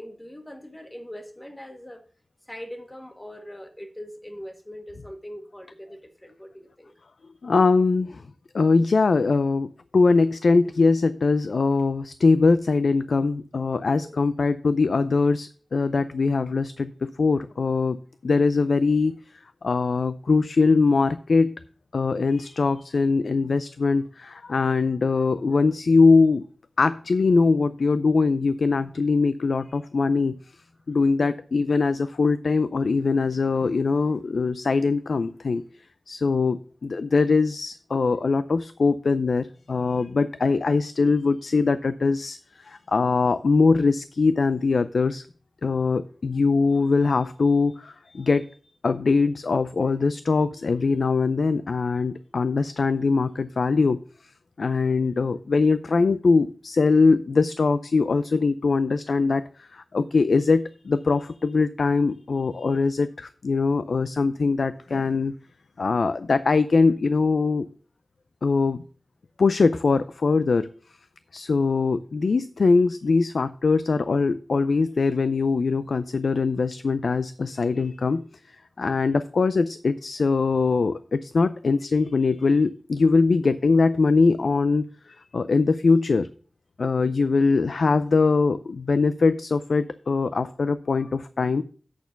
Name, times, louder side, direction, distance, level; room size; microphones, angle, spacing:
voice 1, 0.0-2.0 2.5-6.9 13.9-14.2, equal, 20° left, 1.5 m, -41 dB
voice 2, 7.4-8.2 8.5-18.0 18.2-19.1 19.6-21.5 21.9-26.4 26.8-30.4 30.9-35.6 36.1-45.3 45.6-48.5 48.8-54.0 54.6-65.3 65.8-67.7 68.4-68.8 69.4-70.7 71.3-78.2 78.8-86.3 86.8-91.6, left 4 dB, 75° left, 0.4 m, -22 dB
8.2 x 4.5 x 6.9 m
wide cardioid pair, 85°, 0 cm